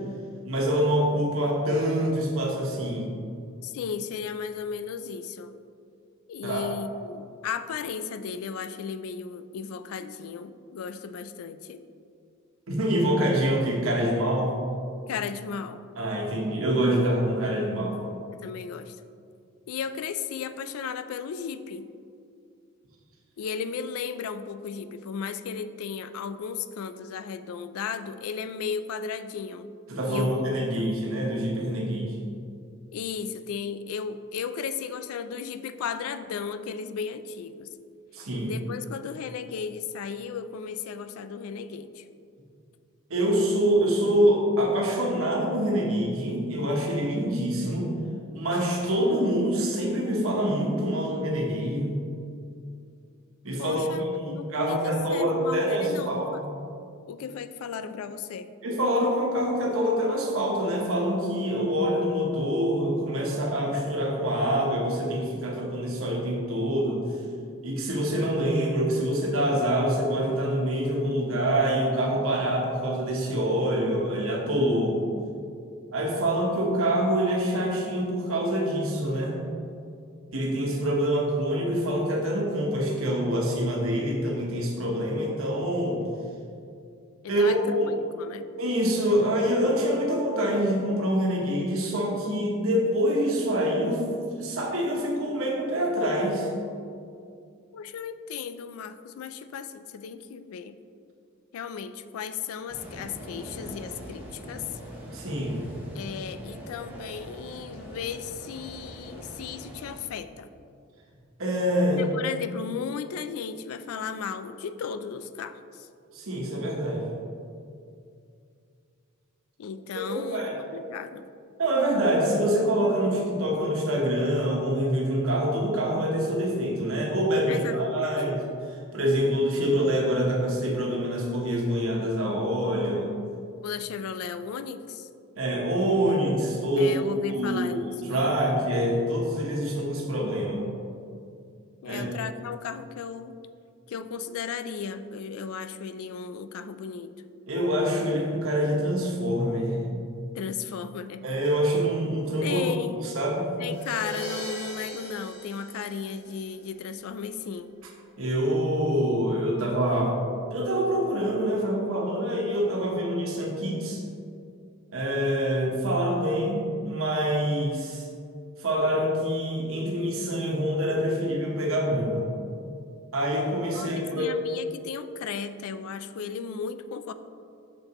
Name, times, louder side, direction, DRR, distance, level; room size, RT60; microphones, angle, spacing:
voice 1, 0.4-3.1 6.4-6.7 12.7-14.6 16.0-18.0 29.9-32.2 38.1-38.5 43.1-47.9 48.3-52.0 53.4-56.5 58.6-67.0 67.6-75.0 75.9-79.4 80.3-86.0 87.3-87.9 88.6-94.0 94.4-96.5 105.1-105.6 111.4-112.1 116.1-117.1 119.9-120.0 120.3-120.5 121.6-128.4 128.7-133.1 135.4-136.9 137.3-140.7 141.9-142.0 147.5-149.9 151.2-152.6 153.0-153.5 158.2-160.1 160.5-164.0 164.9-168.0 168.6-172.3 173.1-174.3, equal, 75° right, -1 dB, 1.2 m, -25 dB
voice 2, 3.6-5.6 6.3-11.8 15.1-15.8 18.4-19.0 19.7-21.9 23.4-29.7 30.0-30.9 32.9-37.7 38.4-42.0 53.6-56.4 57.1-58.5 87.2-87.6 88.0-88.5 97.7-100.8 101.5-104.7 105.9-110.5 111.9-115.9 119.6-120.4 120.7-121.3 127.5-128.1 133.6-135.1 136.8-138.5 141.8-143.4 143.9-147.1 150.3-151.2 152.4-153.1 153.6-157.7 173.7-177.1, left 6 dB, 85° left, 12 dB, 0.3 m, -35 dB
sound 1, 102.7-110.0, equal, 10° right, 0.9 m, -42 dB
Crash cymbal, 153.6-156.6, equal, 50° left, 1.3 m, -39 dB
6.6 x 6.1 x 3.0 m, 2.4 s
head